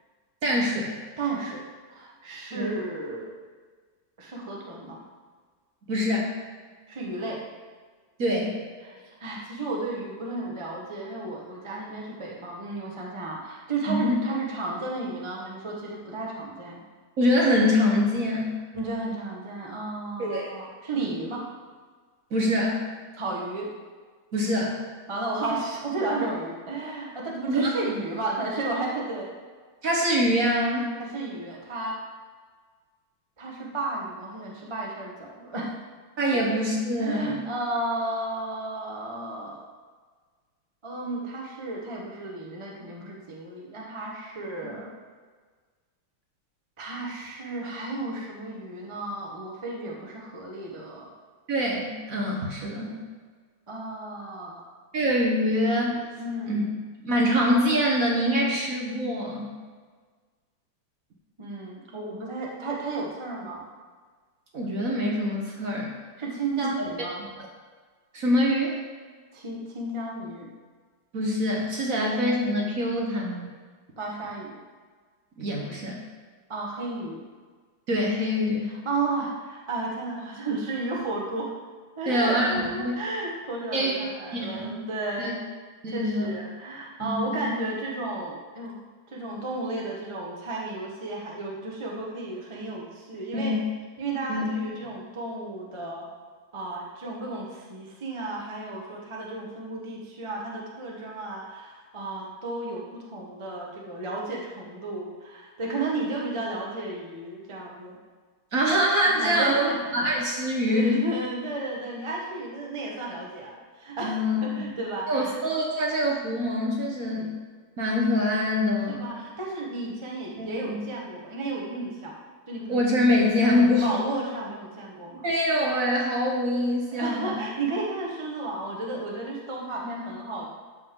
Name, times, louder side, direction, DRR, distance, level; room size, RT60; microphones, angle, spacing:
voice 1, 0.4-1.0 2.5-2.7 5.9-6.4 8.2-8.6 13.9-14.1 17.2-18.5 20.2-20.5 22.3-22.8 24.3-24.8 27.5-27.7 29.8-30.9 36.2-37.4 51.5-53.0 54.9-56.0 56.5-56.6 57.0-59.5 64.5-65.9 66.6-66.7 68.1-68.8 71.1-73.5 75.4-76.0 77.9-78.7 82.1-82.9 83.7-83.9 84.3-84.8 85.2-85.3 85.8-86.3 87.0-87.4 93.3-93.6 94.3-94.5 94.8-94.9 108.5-109.6 109.9-111.0 114.0-114.7 115.1-117.3 117.8-119.1 120.4-120.8 122.7-123.9 125.2-127.4 129.8-129.9, equal, 50° right, -2 dB, 1.3 m, -24 dB
voice 2, 1.2-3.3 4.2-5.0 6.9-7.5 8.8-16.8 18.7-21.5 23.1-23.7 25.1-29.3 31.0-32.0 33.4-35.7 36.3-36.4 37.0-39.6 40.8-44.9 46.8-51.1 53.7-54.6 56.2-56.7 61.4-63.7 66.2-67.2 69.3-70.5 74.0-74.5 76.5-77.2 78.6-81.6 82.0-85.4 85.9-88.8 89.1-93.6 94.0-96.1 96.5-108.0 109.1-110.1 110.6-115.4 116.9-117.3 118.9-122.2 122.5-122.8 123.8-125.3 126.9-130.5, right 2 dB, 20° right, -3 dB, 0.9 m, -33 dB
13.0 x 5.3 x 3.7 m, 1.5 s
omnidirectional pair, 2.3 m